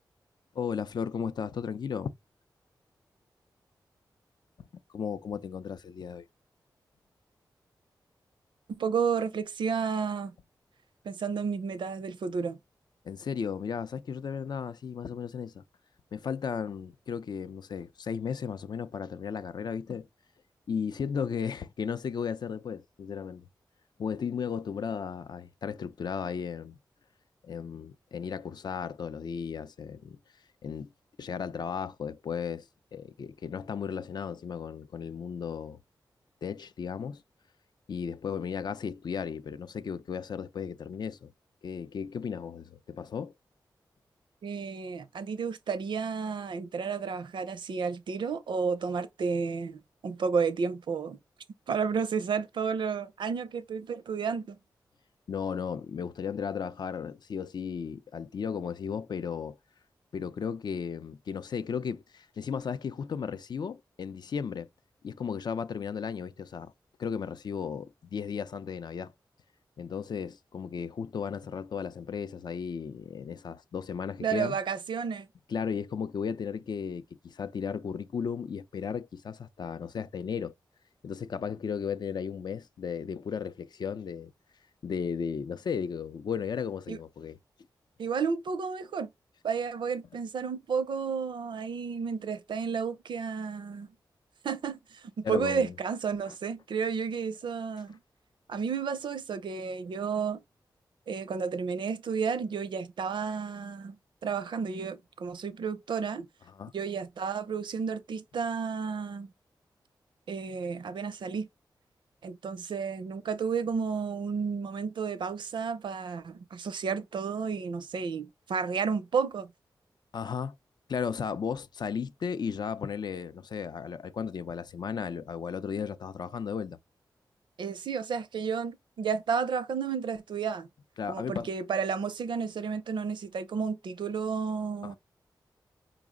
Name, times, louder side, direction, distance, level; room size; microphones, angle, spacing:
voice 1, 0.5-2.1 4.6-6.2 13.0-15.6 16.1-20.1 20.7-23.5 24.0-26.7 27.4-30.2 30.6-30.9 31.2-35.8 36.4-37.2 37.9-41.3 41.6-43.3 55.3-59.6 60.1-64.7 65.0-66.7 67.0-69.1 69.8-74.6 75.5-80.5 81.0-84.3 84.8-87.4 95.2-95.7 96.3-96.4 106.6-106.7 120.1-120.5 120.9-126.8 131.0-131.5 134.8-135.0, left 6 dB, 60° left, 0.4 m, -35 dB
voice 2, 8.7-10.3 11.0-12.6 44.4-51.2 51.7-54.6 74.2-75.3 86.9-87.0 88.0-89.1 89.4-93.9 94.4-98.0 98.5-100.4 101.1-106.3 106.7-109.3 110.3-111.5 112.2-119.5 127.6-130.7 131.1-135.0, right 6 dB, 80° right, 0.5 m, -32 dB
4.8 x 2.0 x 3.6 m
cardioid pair, 80°, 8 cm